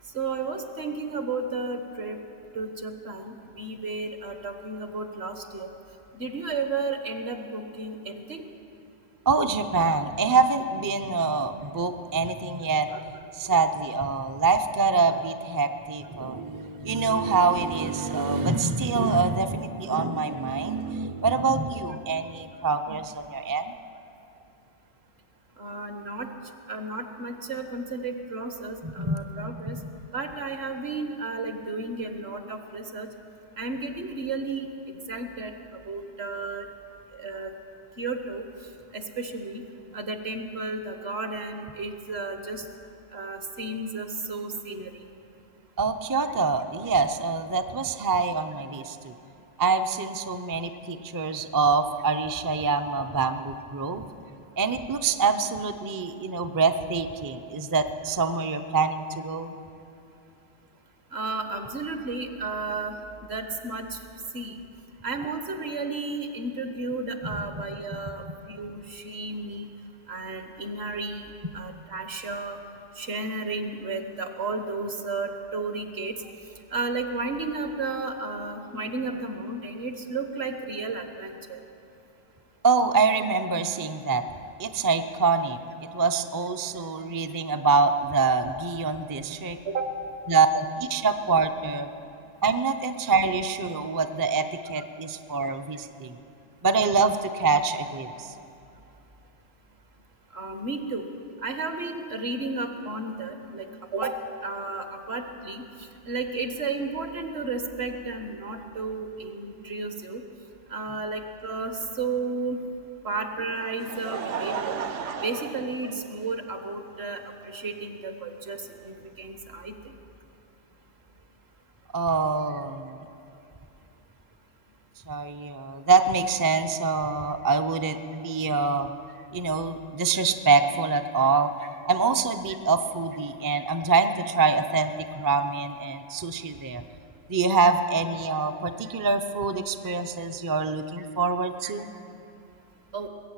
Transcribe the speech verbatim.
So I was thinking about the trip to Japan we were uh, talking about last year. Did you ever end up booking anything? Oh, Japan. I haven't been uh, booked anything yet. Sadly, uh, life got a bit hectic. Uh, you know how it is, uh, but still uh, definitely on my mind. What about you? Any progress on your end? Uh, not uh, not much uh, concentrate process uh, progress, but I have been uh, like doing a lot of research. I am getting really excited about uh, uh, Kyoto, especially uh, the temple, the garden. It uh, just uh, seems uh, so scenery. Oh, Kyoto. Yes, uh, that was high on my list too. I've seen so many pictures of Arishayama Bamboo Grove, and it looks absolutely, you know, breathtaking. Is that somewhere you're planning to go? Uh, absolutely, uh, that's much see. I'm also really intrigued uh, by uh, Fushimi and Inari, uh, Tasha, sharing with uh, all those uh, Tory kids, uh, like winding up the uh, winding up the mountain. It's look like real adventure. Oh, I remember seeing that. It's iconic. It was also reading about the Gion district, the Isha Quarter. I'm not entirely sure what the etiquette is for visiting, but I love to catch a glimpse. Uh, me too. I have been reading up on that, like apart, uh, apartly, like it's uh, important to respect and not to intrusive. Uh, like uh, so, patronize uh, behavior. Basically, it's more about uh, appreciating the culture significance. I think. Um, Sorry, uh, that makes sense. Uh, I wouldn't be, uh, you know, disrespectful at all. I'm also a bit of foodie, and I'm trying to try authentic ramen and sushi there. Do you have any uh, particular food experiences you're looking forward to? Oh,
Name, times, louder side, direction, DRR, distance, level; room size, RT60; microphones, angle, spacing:
voice 1, 0.1-2.2 2.5-5.7 6.1-8.4 25.6-26.3 26.7-29.8 30.1-33.1 33.6-36.7 37.1-37.5 38.0-38.5 38.9-39.6 39.9-42.7 43.1-44.9 61.1-63.0 63.3-64.0 64.3-64.6 65.0-69.7 70.1-72.6 73.0-76.2 76.7-81.6 89.6-89.8 100.3-101.1 101.4-105.6 106.1-110.2 110.7-112.6 113.0-114.8 115.2-119.8 139.8-139.9 141.6-141.7 142.9-143.1, right 3 dB, 65° right, 6 dB, 1.4 m, -33 dB
voice 2, 9.3-13.1 13.3-23.7 28.8-29.2 29.8-29.9 45.8-49.1 49.6-54.0 54.6-59.6 67.2-67.6 71.4-71.5 82.6-84.2 84.6-85.6 85.9-89.6 90.3-91.9 92.4-96.2 96.6-98.3 121.9-123.1 125.1-128.9 129.3-131.5 131.8-136.8 137.3-141.9, right 4 dB, 35° right, 7 dB, 0.3 m, -25 dB
Laughter, 113.4-116.6 117.4-117.5 119.0-119.1, right 7 dB, 85° right, 1.0 m, -34 dB
20.5 x 8.5 x 7.3 m, 2.7 s
omnidirectional pair, 1.2 m